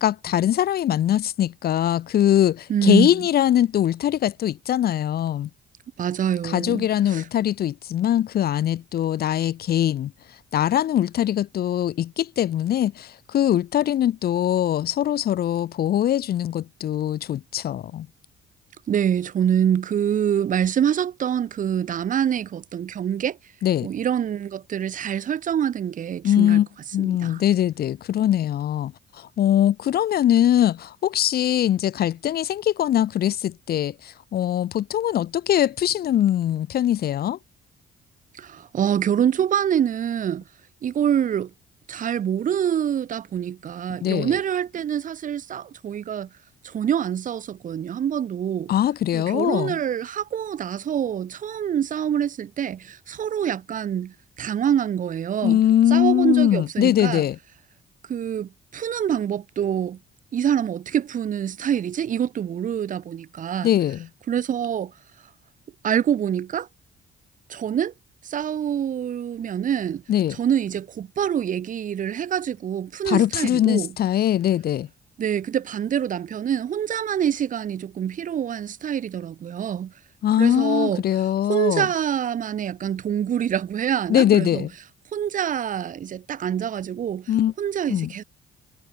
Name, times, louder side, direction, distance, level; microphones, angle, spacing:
voice 1, 0.0-5.5 6.4-10.1 10.5-18.1 23.6-23.9 26.2-26.7 26.9-28.9 29.2-37.4 44.0-44.4 48.7-49.8 55.4-57.4 63.6-64.1 70.1-70.4 73.1-74.9 80.2-81.9 84.1-84.7 87.3-87.5 87.9-88.1, left 11 dB, 50° left, 0.4 m, -22 dB
voice 2, 2.7-3.1 6.0-7.2 18.9-23.4 23.8-26.6 27.0-27.4 38.3-40.4 40.8-41.5 41.9-46.3 46.6-48.7 49.1-55.6 55.9-57.2 58.1-60.0 60.3-63.7 64.3-64.9 65.8-66.7 67.5-67.9 68.2-70.0 70.4-73.9 75.2-79.9 80.4-81.0 81.5-84.7 85.1-87.3 87.6-88.2, right 9 dB, 40° right, 0.5 m, -25 dB
cardioid pair, 90°, 20 cm